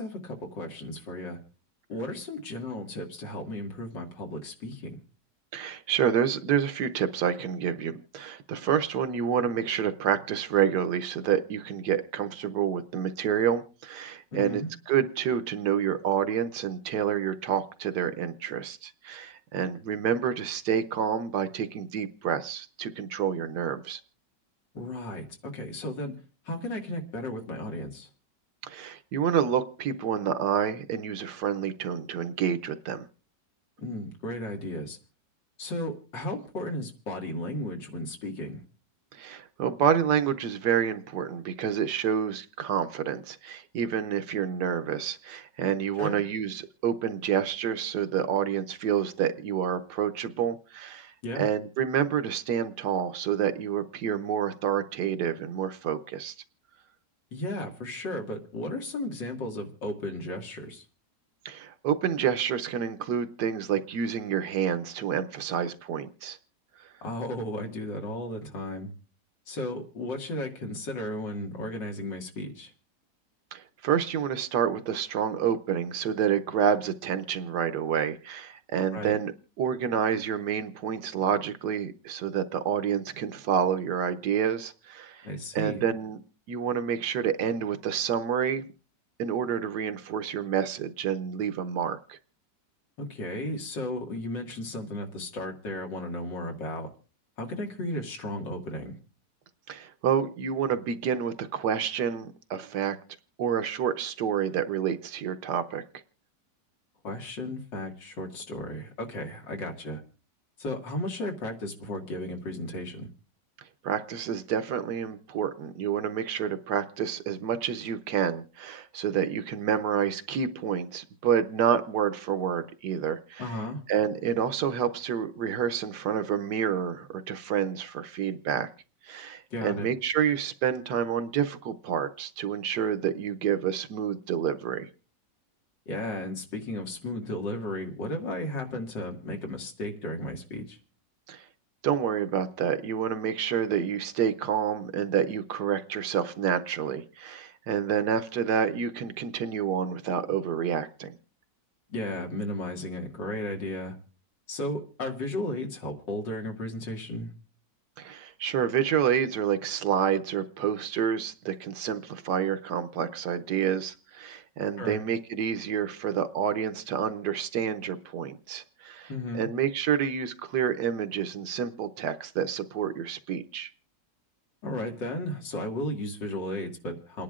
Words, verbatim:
I have a couple questions for you. What are some general tips to help me improve my public speaking? Sure, there's there's a few tips I can give you. The first one, you want to make sure to practice regularly so that you can get comfortable with the material. And it's Hmm. good too to know your audience and tailor your talk to their interest. And remember to stay calm by taking deep breaths to control your nerves. Right. Okay. So then, how can I connect better with my audience? You want to look people in the eye and use a friendly tone to engage with them. Mm, great ideas. So, how important is body language when speaking? Well, body language is very important because it shows confidence, even if you're nervous. And you want to Okay. use open gestures so the audience feels that you are approachable. Yeah. And remember to stand tall so that you appear more authoritative and more focused. Yeah, for sure. But what are some examples of open gestures? Open gestures can include things like using your hands to emphasize points. Oh, I do that all the time. So, what should I consider when organizing my speech? First, you want to start with a strong opening so that it grabs attention right away, and Right. then organize your main points logically so that the audience can follow your ideas. I And see. then you want to make sure to end with a summary in order to reinforce your message and leave a mark. Okay, so you mentioned something at the start there I want to know more about. How can I create a strong opening? Well, you want to begin with a question, a fact, or a short story that relates to your topic. Question, fact, short story. Okay, I gotcha. So, how much should I practice before giving a presentation? Practice is definitely important. You want to make sure to practice as much as you can so that you can memorize key points, but not word for word either. Uh-huh. And it also helps to rehearse in front of a mirror or to friends for feedback. Got And it. make sure you spend time on difficult parts to ensure that you give a smooth delivery. Yeah, and speaking of smooth delivery, what if I happen to make a mistake during my speech? Don't worry about that. You want to make sure that you stay calm and that you correct yourself naturally. And then after that, you can continue on without overreacting. Yeah, minimizing it. Great idea. So, are visual aids helpful during a presentation? Sure, visual aids are like slides or posters that can simplify your complex ideas, and they Sure. make it easier for the audience to understand your points. And Mm-hmm. make sure to use clear images and simple text that support your speech. All right then. So I will use visual aids, but how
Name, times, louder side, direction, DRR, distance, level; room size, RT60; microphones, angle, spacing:
voice 1, 0.0-1.4 1.9-5.0 14.3-14.7 24.7-26.1 26.5-28.1 33.8-35.0 35.6-38.6 46.0-46.2 51.2-51.5 57.3-60.8 67.0-68.9 69.5-72.7 78.9-79.1 85.2-85.8 93.0-96.9 97.4-98.9 107.0-110.0 110.6-113.1 123.4-123.8 129.5-129.9 135.9-140.8 151.9-154.0 154.5-157.3 164.8-165.0 169.1-169.5 174.6-177.2, left 1 dB, 90° left, 2 dB, 2.6 m, -34 dB
voice 2, 5.5-24.0 28.6-33.1 39.1-56.3 61.4-66.4 73.5-79.3 79.6-85.3 85.5-86.2 86.5-88.7 89.2-92.2 99.7-103.0 103.4-105.8 113.8-123.6 123.9-128.7 129.0-134.9 141.3-141.4 141.8-151.1 158.0-173.7, right 8 dB, 70° right, 9 dB, 1.3 m, -28 dB
28.5 x 10.5 x 2.4 m, 0.36 s
omnidirectional pair, 1.9 m